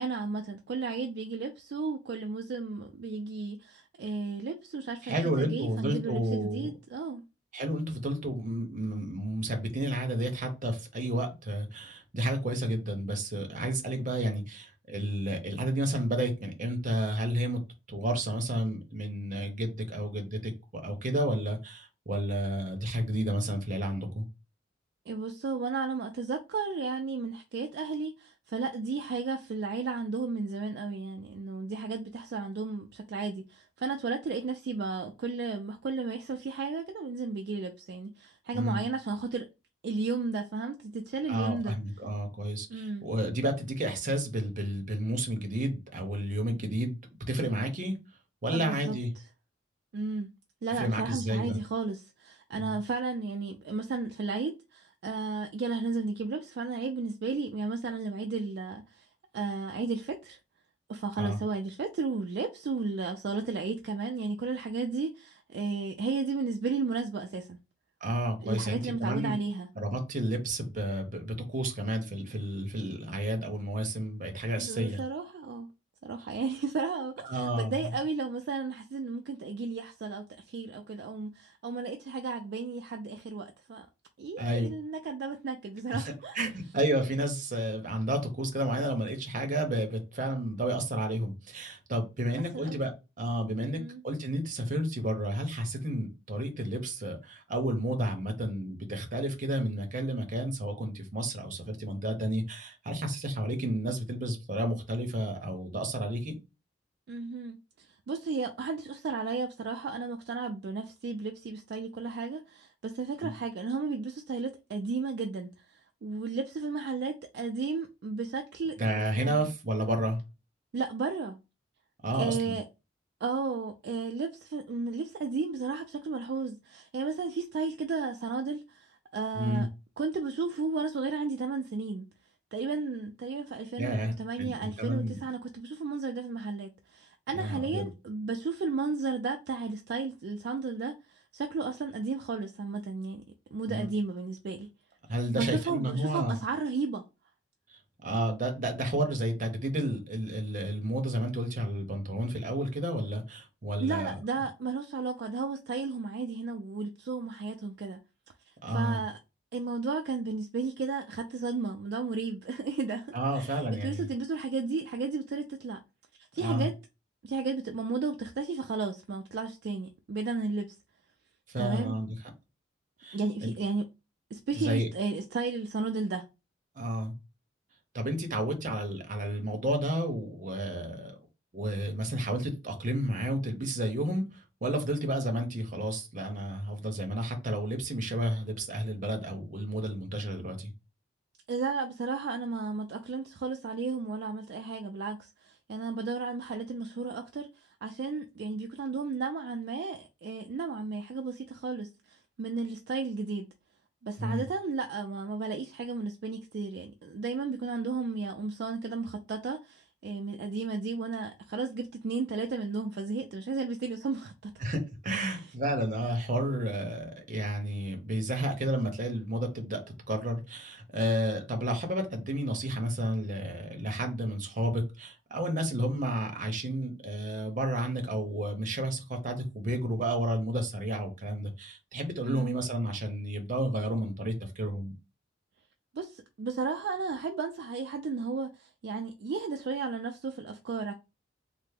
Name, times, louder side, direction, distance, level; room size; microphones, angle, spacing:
voice 1, 0.0-7.2 25.1-39.5 39.8-41.8 42.7-43.1 48.5-49.0 49.9-50.3 50.6-59.1 59.3-60.4 60.9-67.6 68.4-69.7 74.6-75.7 76.0-83.9 84.2-86.4 92.3-92.8 93.8-94.0 107.1-115.5 116.0-119.5 120.7-121.4 122.1-122.6 123.2-129.7 130.0-132.1 132.5-143.2 143.5-144.7 145.3-147.1 153.8-158.0 158.7-159.2 159.5-163.5 163.8-165.8 166.2-166.8 167.2-170.8 171.6-171.9 173.1-173.9 174.3-176.3 191.5-203.5 204.0-214.5 215.1-215.4 232.2-232.5 235.9-240.9, right 4 dB, 60° right, 0.3 m, -34 dB
voice 2, 5.0-6.7 7.5-17.6 17.9-24.3 38.5-38.8 41.3-47.0 47.3-48.0 48.4-49.1 50.8-51.6 52.6-52.8 61.2-61.4 68.0-69.4 69.8-75.0 77.2-77.9 84.4-84.7 85.9-92.9 93.2-106.4 113.2-113.3 118.8-120.2 122.0-122.5 129.3-129.7 133.8-134.1 134.4-135.2 137.3-137.9 143.7-143.9 145.1-146.4 147.7-154.2 158.6-159.0 163.1-164.1 166.4-166.7 171.5-172.2 173.0-173.5 174.5-174.9 176.8-177.1 177.9-181.2 181.5-190.7 204.2-204.4 214.6-219.8 220.1-234.9, right 1 dB, 45° right, 0.7 m, -31 dB
3.2 x 2.0 x 3.3 m
head